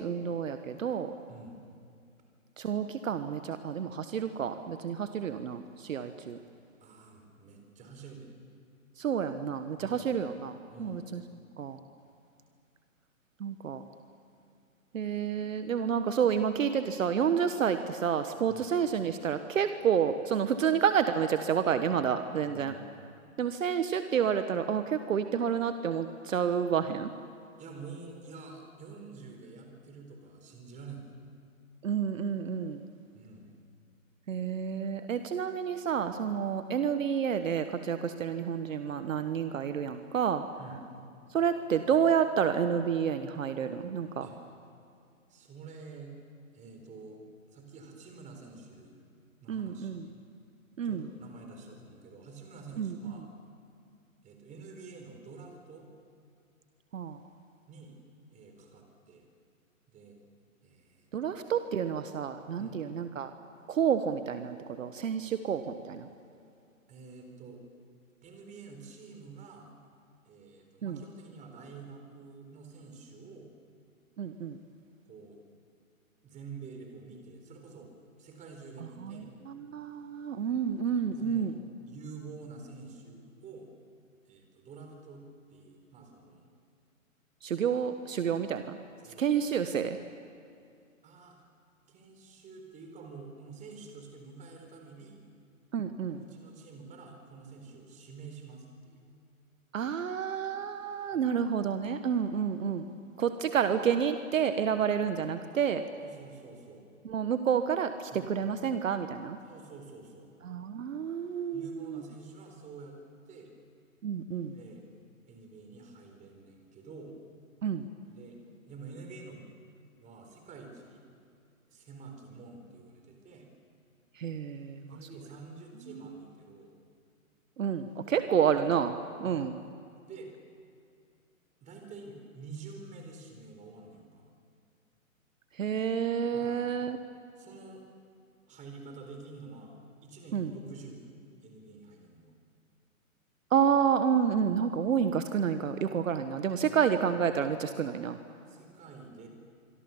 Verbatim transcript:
運動やけど長期間めちゃあでも走るか別に走るよな試合中。あめっちゃ走る。そうやんなめっちゃ走るよな。まあ別にそっかなんかえー、でもなんかそう今聞いててさよんじゅっさいってさスポーツ選手にしたら結構その普通に考えたらめちゃくちゃ若いねまだ全然。でも選手って言われたらあ結構いってはるなって思っちゃうわへん。いやもういやよんじゅうでやってるとか信じられない。うんうんうん、うんえー、えちなみにさその エヌビーエー で活躍してる日本人、まあ、何人かいるやんか。それってどうやったら エヌビーエー に入れるの？なんかそれえっ、ー、とさっき八村選手の話、うんうん、名前出したと思うけど八村選手は、うんえー、と エヌビーエー のドラフトに、えー、かかってで、えー、ドラフトっていうのはさなんていうなんか候補みたいなってこと選手候補みたいなえっ、ー、と エヌビーエー のチームが、えーとまあ、基本的には大学の選手を、うんうん全米でこう見てそれこそ世界中で見てああうんうんうん有望な選手を、えー、とドラフトっていうまあその修行修行みたいな研修生あ研修っていうかもう選手として迎えるためにうんうんうちのチームからこの選手を指名しますっていうああなるほどねうんうんうんこっちから受けに行って選ばれるんじゃなくてもう向こうから来てくれませんかみたいな。そうそうそうそう。ああ。有望な選手はそうやって、うんうん、で エヌビーエー に入れんねんけど、うん、ででも エヌビーエー のは世界一狭き門って言われてて、へえ。まあそうさんじゅうチームあるんだけど、うん、結構あるな。うん。で、だいたいに巡目で指名が終わんねんか。へえ。入り方できるのはいちねんにろくじゅう、うん、エヌビーエー に入るの。ああうんうんなんか多いんか少ないんかよく分からへんな。でも世界で考えたらめっちゃ少ないな。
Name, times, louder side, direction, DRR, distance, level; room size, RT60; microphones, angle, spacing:
voice 1, 0.0-1.1 2.6-6.4 9.0-11.2 11.6-11.8 13.4-13.8 14.9-22.7 23.4-27.1 31.8-32.8 34.3-40.4 41.3-44.3 49.5-50.1 50.8-51.0 52.8-53.1 56.9-57.2 61.1-63.3 63.7-66.1 70.8-71.0 74.2-74.6 78.8-81.5 87.4-88.8 89.0-90.0 95.7-96.2 99.7-102.9 103.2-105.8 107.0-109.4 110.4-112.0 114.0-114.5 117.6-117.9 124.1-125.0 127.6-129.5 135.5-137.0 140.3-140.5 143.5-148.2, right 7 dB, 65° right, 9 dB, 1.4 m, -29 dB
voice 2, 1.3-1.6 6.8-8.4 9.8-10.1 10.7-11.1 18.5-18.7 22.4-22.8 27.6-31.4 33.1-33.5 40.6-40.8 44.2-44.3 45.3-46.1 46.5-47.2 47.5-48.9 49.4-50.2 50.8-53.3 54.2-55.9 57.7-58.0 58.3-59.3 59.9-60.2 60.6-61.3 62.6-62.8 66.9-67.6 68.2-69.8 70.2-73.5 75.1-75.4 76.2-77.9 78.2-79.3 81.1-81.5 81.9-83.7 84.3-85.2 85.5-86.5 89.0-89.6 91.0-91.4 91.8-95.2 96.2-99.0 101.1-101.3 103.4-103.6 106.0-106.8 108.1-108.3 109.5-110.3 111.5-113.0 113.3-113.5 114.5-114.8 115.3-117.2 118.1-118.4 118.7-119.5 120.0-121.0 121.7-123.5 124.9-126.7 128.1-128.5 129.2-129.5 130.0-130.3 131.6-134.3 136.3-136.7 137.4-137.8 138.5-142.4 146.6-146.8 148.5-149.3, right 4 dB, 15° right, 4 dB, 4.1 m, -48 dB
25.5 x 24.0 x 7.2 m, 2.4 s
hypercardioid pair, 135°, 42 cm